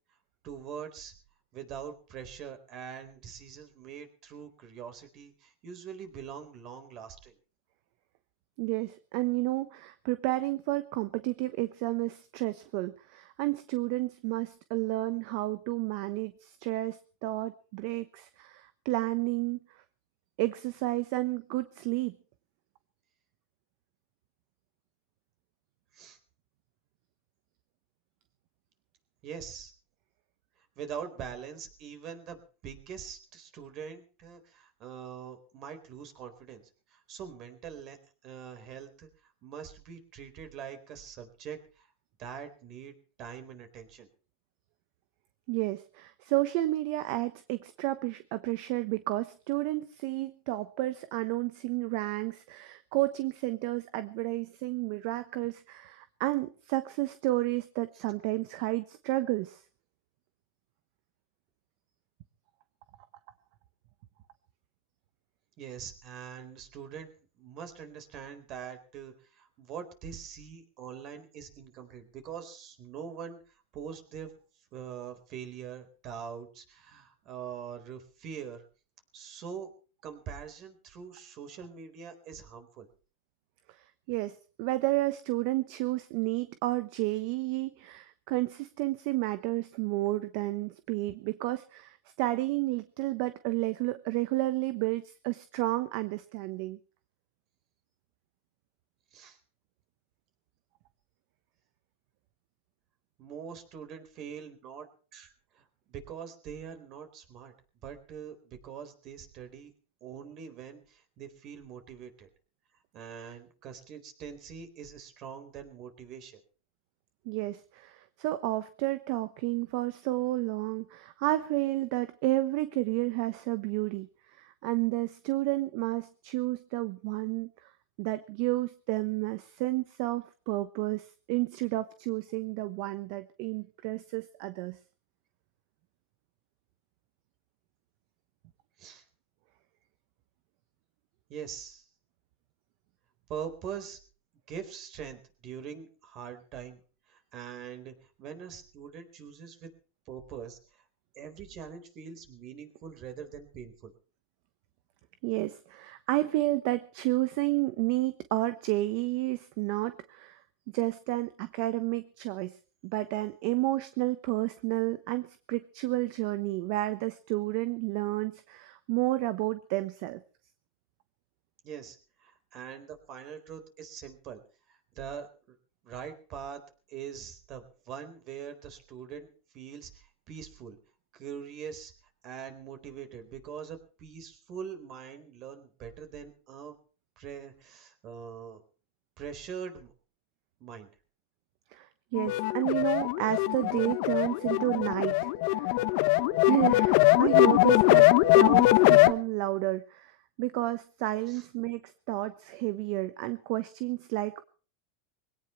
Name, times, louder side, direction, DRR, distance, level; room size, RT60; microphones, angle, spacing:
voice 1, 0.4-1.1 1.5-7.4 25.9-26.2 29.2-29.7 30.8-36.6 36.9-38.0 38.2-39.1 39.4-41.9 42.2-44.1 57.9-58.0 65.6-67.1 67.4-73.4 73.7-74.3 74.7-78.6 79.1-79.7 80.0-82.9 99.1-99.4 103.2-104.9 105.1-105.3 105.5-107.5 107.8-109.7 110.0-112.3 112.9-116.4 138.8-139.0 141.3-141.8 143.3-144.0 144.5-146.8 147.1-149.7 150.1-150.8 151.2-153.9 171.6-174.4 174.7-175.6 175.8-176.6 176.9-180.8 181.1-181.9 182.2-186.8 187.2-188.6 189.2-189.9 190.6-190.9 201.3-201.5, right 7 dB, 40° right, 8 dB, 4.2 m, -43 dB
voice 2, 8.6-19.6 20.4-22.2 45.5-59.6 84.1-96.8 117.3-124.1 124.4-127.7 128.0-134.8 155.2-160.4 160.7-162.6 162.8-170.2 191.7-195.8 196.5-198.1 198.3-204.4, right 19 dB, 55° right, 12 dB, 1.0 m, -31 dB
sound 1, 192.2-199.1, left 18 dB, 55° left, 0.9 m, -22 dB
22.5 x 17.5 x 3.2 m, 0.39 s
supercardioid pair, 150°, 0 cm